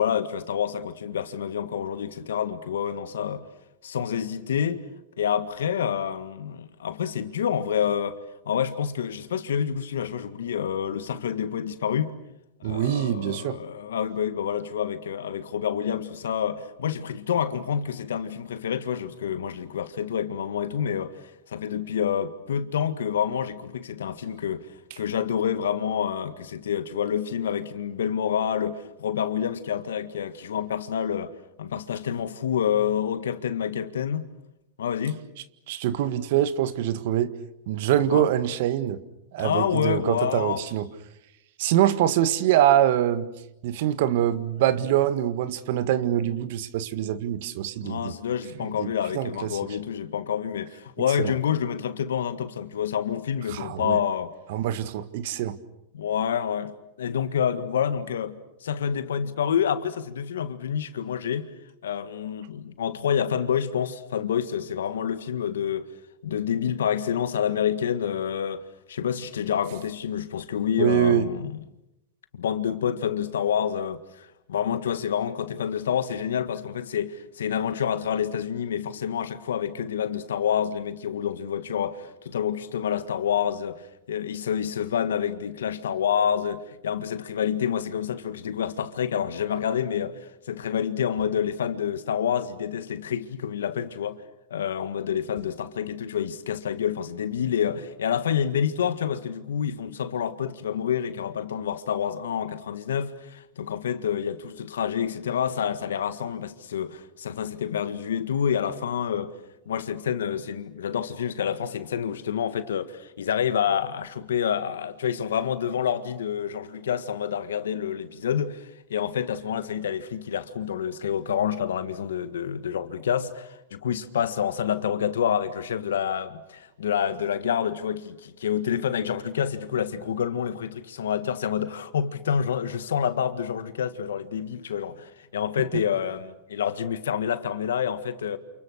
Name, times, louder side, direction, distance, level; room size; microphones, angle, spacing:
voice 1, 0.0-3.5 3.8-4.8 5.2-8.2 8.5-12.2 12.6-21.2 21.5-24.7 25.0-31.3 31.6-34.3 34.8-35.2 38.1-38.3 39.4-40.6 47.8-54.3 55.9-58.4 58.6-61.5 61.8-65.9 66.2-71.6 72.3-83.8 84.1-94.2 94.5-109.3 109.7-138.4, left 8 dB, 85° left, 1.8 m, -28 dB
voice 2, 12.6-13.6 35.7-37.3 37.7-39.0 39.3-40.9 41.6-43.3 43.6-48.1 48.8-48.9 49.1-49.6 51.2-51.3 53.5-54.0 54.5-55.6 70.8-71.3 135.7-135.8, right 11 dB, 65° right, 1.7 m, -24 dB
29.5 x 28.0 x 6.5 m
hypercardioid pair, 110°, 0 cm